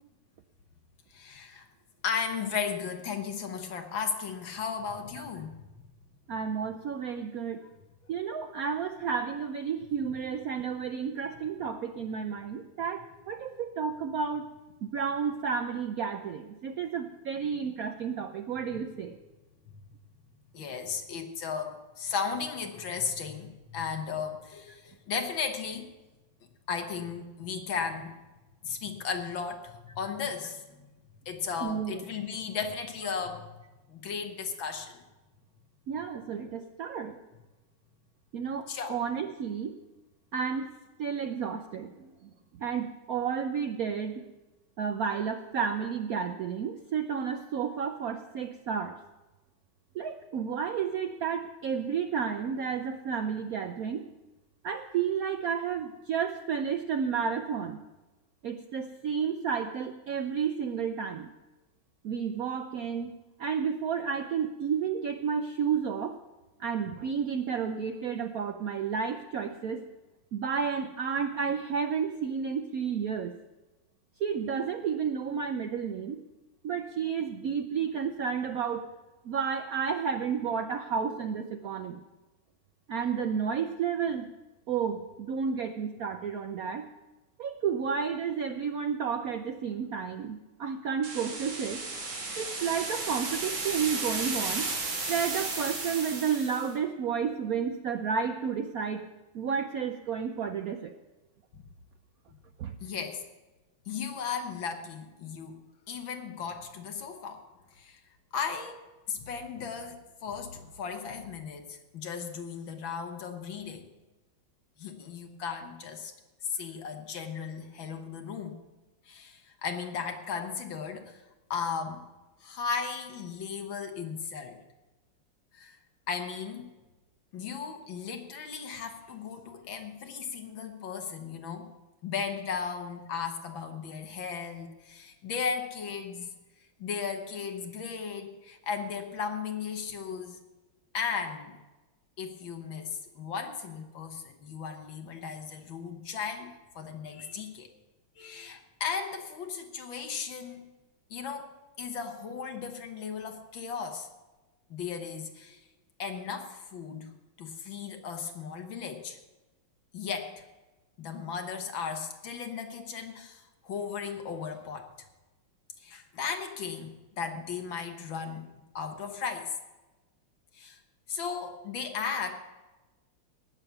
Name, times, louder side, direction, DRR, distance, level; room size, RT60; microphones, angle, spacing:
voice 1, 1.1-1.7 2.0-5.7 19.7-19.8 20.5-25.9 26.7-28.1 28.6-30.8 31.3-33.6 33.9-35.0 38.7-39.0 101.5-101.6 102.8-103.2 103.9-105.6 105.9-107.4 107.7-108.0 108.3-108.8 109.1-113.9 114.8-116.1 116.5-118.6 119.1-121.2 121.5-122.0 122.4-124.6 125.5-125.8 126.1-126.7 127.3-131.7 132.0-136.3 136.8-140.4 140.9-141.6 142.2-147.7 148.2-150.7 151.1-151.5 151.8-154.1 154.7-155.6 156.0-159.2 159.9-160.4 161.0-164.9 165.8-169.6 170.5-170.8 171.1-172.4, left 6 dB, 65° left, 5 dB, 1.9 m, -36 dB
voice 2, 6.3-7.6 8.1-14.5 14.8-19.2 31.6-32.0 35.9-37.2 38.3-39.8 40.3-40.7 41.0-42.1 42.6-44.2 44.8-49.0 49.9-54.0 54.6-57.8 58.4-61.3 62.0-63.1 63.4-66.2 66.6-69.8 70.3-73.3 74.2-76.2 76.6-78.9 79.2-82.0 82.9-84.3 84.7-86.9 87.4-91.8 92.4-94.7 95.1-99.0 99.3-101.0 102.6-102.8, right 6 dB, 90° right, 7 dB, 0.7 m, -31 dB
sound 1, 91.0-96.7, right 3 dB, 65° right, 2.9 m, -34 dB
18.5 x 7.1 x 5.8 m, 1.1 s
omnidirectional pair, 2.3 m